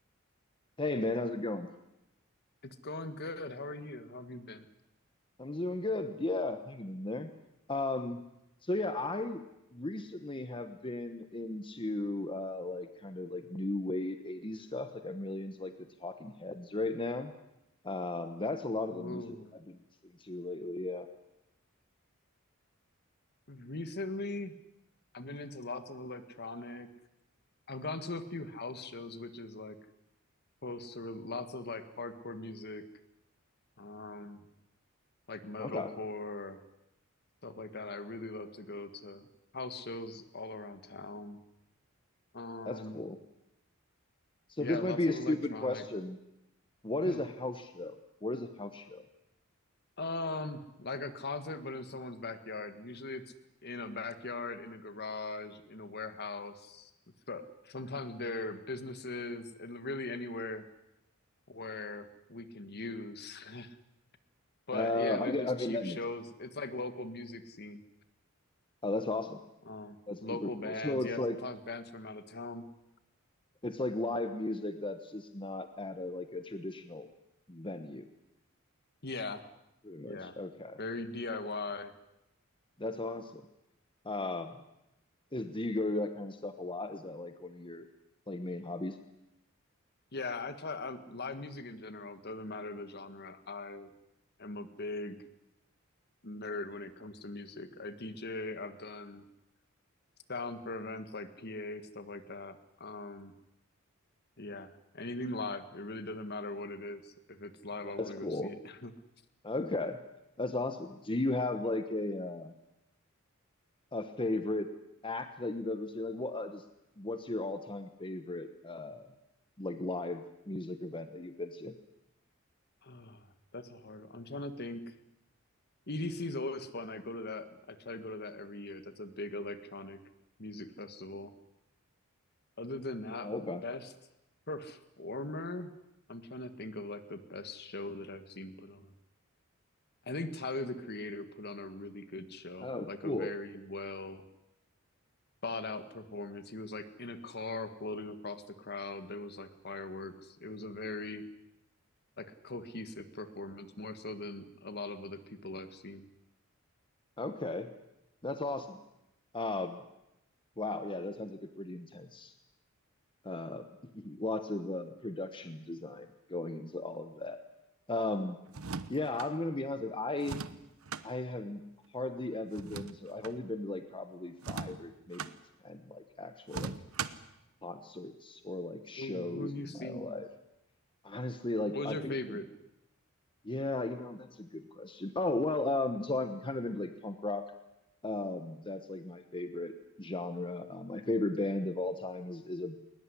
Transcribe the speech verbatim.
Hey man, how's it going? It's going good. How are you? How have you been? I'm doing good. Yeah, hanging in there. Um, so yeah, I recently have been into uh like kind of like new wave eighties stuff. Like I'm really into like the Talking Heads right now. Um, that's a lot of the music Ooh. I've been listening to lately. Yeah. Recently, I've been into lots of electronic. I've gone to a few house shows, which is like close to lots of like hardcore music, um, like Okay. metalcore, stuff like that. I really love to go to house shows all around town. That's Um, cool. So yeah, this might lots be a of stupid electronic. question. What is a Hmm. house show? What is a house show? Um, like a concert, but in someone's backyard. Usually it's in a backyard, in a garage, in a warehouse. But sometimes they're businesses and really anywhere where we can use. But Uh, yeah, I they're get, I just mean cheap that makes sense. shows. It's like local music scene. Oh, that's awesome. Um, That's super Local cool. So bands. it's Yeah, like sometimes bands from out of town. it's like live music that's just not at a like a traditional venue, Yeah. pretty much. Yeah. Okay, Very D I Y. that's awesome. Um, is, do you go to that kind of stuff a lot? Is that like one of your like main hobbies? Yeah, I try I, live music in general, doesn't matter the genre. I am a big nerd when it comes to music. I D J, I've done sound for events like P A, stuff like that. Um, yeah, anything live. It really doesn't matter what it is. If it's live, I want That's to go see it. cool. Okay, that's awesome. Do you have like a uh, a favorite act that you've ever seen? Like, what uh, just what's your all-time favorite uh, like live music event that you've been to? Ah, that's a hard one. I'm trying to think. E D C is always fun. I go to that. I try to go to that every year. That's a big electronic music festival. Other than that, Okay. best performer, I'm trying to think of like the best show that I've seen put on. I think Tyler the Creator put on a really good show, Oh, like a cool. very well thought out performance. He was like in a car floating across the crowd. There was like fireworks. It was a very like a cohesive performance, more so than a lot of other people I've seen. Okay, that's awesome. Um, wow, yeah, that sounds like a pretty intense. Uh, lots of uh, production design going into all of that. Um, yeah, I'm gonna be honest. Like, I I have hardly ever been to. I've only been to like probably five or maybe ten like actual like concerts or like Who who shows have you in my seen? life. Honestly, like What was I your think. favorite? Yeah, you know, that's a good question. Oh, well, um, so I'm kind of into like punk rock. Um, that's like my favorite genre. Uh, my favorite band of all time is is a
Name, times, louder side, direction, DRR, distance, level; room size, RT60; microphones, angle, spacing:
voice 1, 0.8-1.7 5.4-7.3 7.7-8.2 8.6-9.4 9.7-15.7 16.0-17.3 17.8-19.2 19.5-19.8 20.2-21.1 35.6-36.0 42.6-43.2 44.5-46.2 46.8-49.0 64.7-66.0 68.8-69.4 70.1-71.4 73.6-77.1 77.5-78.0 79.8-80.8 82.8-83.4 84.0-84.5 85.3-87.9 88.3-89.0 107.8-108.5 109.4-110.0 110.4-112.5 113.9-114.7 115.0-116.6 117.0-119.1 119.6-121.7 133.2-133.6 142.6-143.3 157.2-157.7 158.2-158.8 159.3-159.8 160.6-162.3 163.2-163.7 163.9-167.4 167.9-168.4 168.9-170.4 171.0-171.6 171.9-175.2 175.6-176.7 177.6-179.5 179.8-180.3 181.0-182.4 183.4-187.4 188.0-192.8, left 2 dB, 25° left, 8 dB, 1.1 m, -35 dB
voice 2, 2.6-4.7 18.9-19.5 23.5-24.5 25.1-26.9 27.7-29.8 30.6-32.9 33.8-34.4 35.3-36.6 37.4-39.3 39.5-41.4 42.3-43.0 44.6-45.9 47.0-47.2 50.0-53.2 53.6-56.9 57.3-60.7 61.5-63.8 64.7-67.8 69.7-72.7 79.0-79.5 80.1-80.4 80.8-81.9 90.1-93.9 94.4-95.2 96.2-99.3 100.3-103.3 104.4-108.9 122.8-123.3 123.5-124.9 125.9-130.0 130.4-131.3 132.6-133.3 133.6-133.9 134.5-135.7 136.1-138.9 140.0-144.3 145.4-151.3 152.2-156.0 179.0-180.1 181.7-182.5, left 2 dB, 50° left, 11 dB, 1.7 m, -40 dB
sound 1, 168.5-169.3 170.2-171.1 172.5-173.4 174.4-175.3 176.5-177.3, right 4 dB, 80° right, 1.1 m, -39 dB
20.5 x 20.0 x 9.9 m, 0.87 s
head